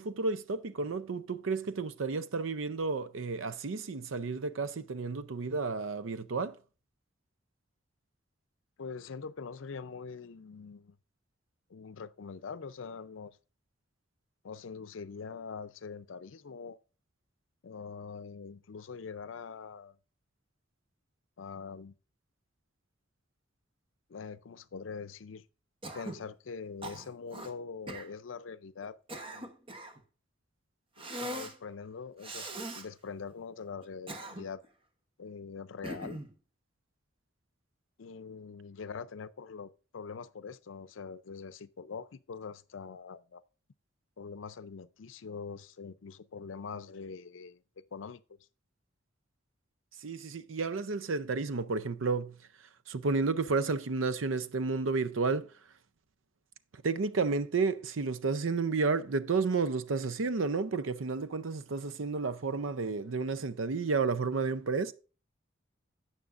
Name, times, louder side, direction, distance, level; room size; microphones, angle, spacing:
voice 1, 0.0-6.6 50.0-55.6 56.7-64.9, right 4 dB, 90° right, 0.6 m, -31 dB
voice 2, 8.8-11.0 11.7-13.4 14.4-16.8 17.6-20.0 21.4-22.0 24.1-25.4 25.9-29.0 29.3-29.5 31.0-34.6 35.2-36.2 38.0-43.4 44.2-47.6 47.9-48.2, left 5 dB, 80° left, 0.5 m, -43 dB
Cough, 25.8-26.3 26.8-27.5 27.9-28.1 28.8-30.0 31.0-31.6 32.2-32.9 33.8-34.7 35.8-36.3, right 1 dB, 30° right, 1.0 m, -41 dB
16.5 x 5.9 x 2.5 m
head